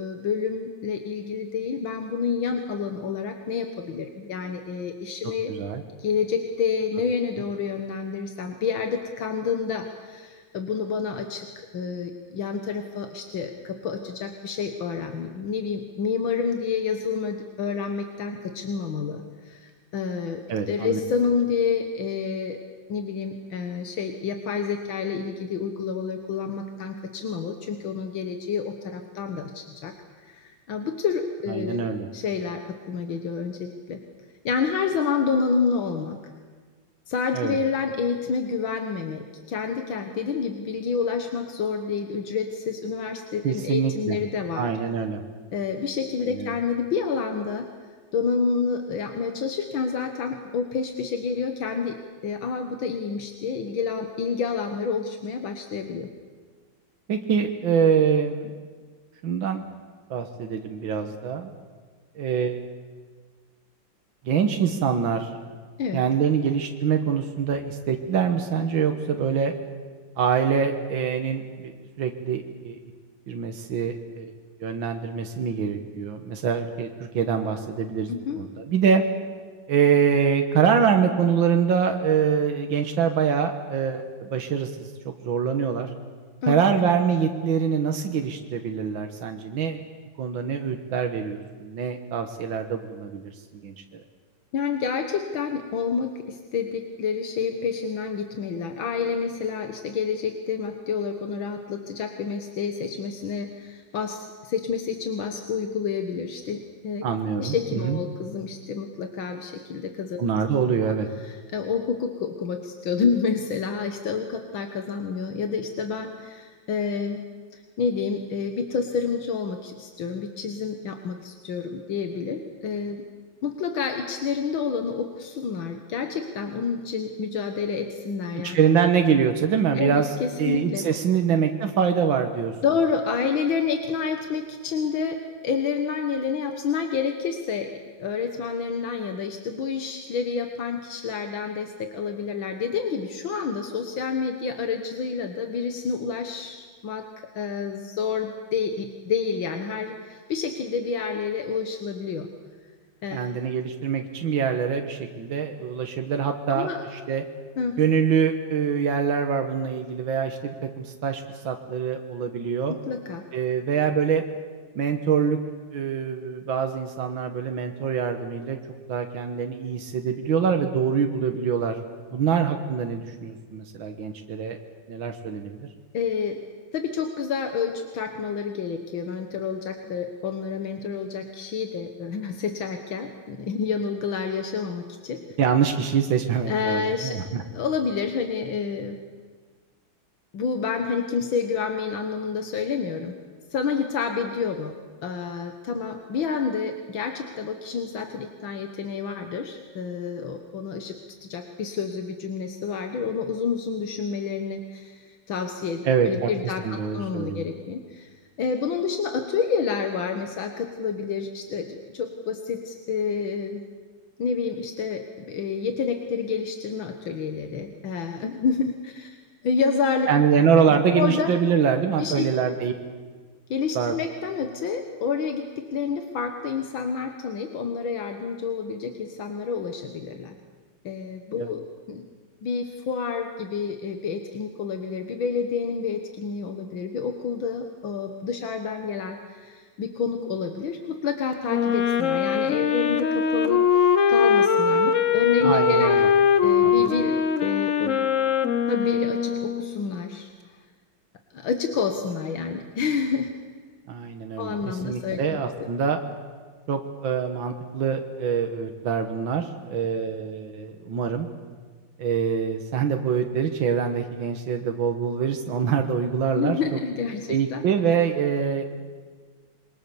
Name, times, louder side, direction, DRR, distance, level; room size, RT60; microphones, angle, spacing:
voice 1, 0.0-5.5 6.0-20.4 20.7-22.6 22.9-29.9 30.2-31.9 32.1-34.0 34.4-36.2 37.1-44.7 45.5-47.7 48.1-52.0 52.2-56.1 65.8-66.0 78.1-78.4 86.4-86.8 94.5-107.0 107.4-110.2 110.9-117.2 117.5-123.0 123.4-128.6 129.8-130.8 132.6-135.2 135.4-137.7 138.0-147.0 147.4-152.3 153.0-153.2 156.5-156.8 157.6-157.8 162.7-163.2 175.9-176.4 176.7-185.2 186.5-187.2 187.5-189.0 190.3-193.1 193.5-213.6 214.2-219.2 219.4-220.1 220.7-221.3 222.0-222.3 223.5-230.4 230.8-232.1 232.4-246.0 246.4-248.0 248.7-250.3 251.3-253.3 254.4-255.4 266.4-267.6, left 6 dB, 85° left, 6 dB, 2.1 m, -28 dB
voice 2, 5.5-5.8 20.5-21.0 31.5-32.1 37.3-37.6 43.4-44.2 44.5-45.2 46.3-46.5 57.1-58.5 59.2-59.6 60.1-61.5 62.2-62.6 64.3-65.3 65.9-69.5 70.2-72.8 73.3-74.3 74.6-79.0 79.7-85.9 86.5-89.8 90.2-93.3 93.6-94.0 107.0-108.0 110.2-111.1 128.4-130.1 130.4-132.5 153.1-157.2 157.8-162.7 163.3-164.2 164.8-165.4 165.7-168.6 168.9-171.8 172.1-174.6 174.9-175.7 185.4-187.4 205.9-206.3 206.6-207.4 220.1-222.7 223.8-223.9 231.4-231.5 245.4-246.1 246.6-246.7 253.9-256.0 256.7-261.3 262.0-266.6 267.3-268.6, right 7 dB, 85° right, 5 dB, 2.1 m, -24 dB
Wind instrument woodwind instrument, 241.4-249.9, left 7 dB, 45° left, 1.2 m, -21 dB
27.5 x 23.0 x 7.1 m, 1.5 s
omnidirectional pair, 2.1 m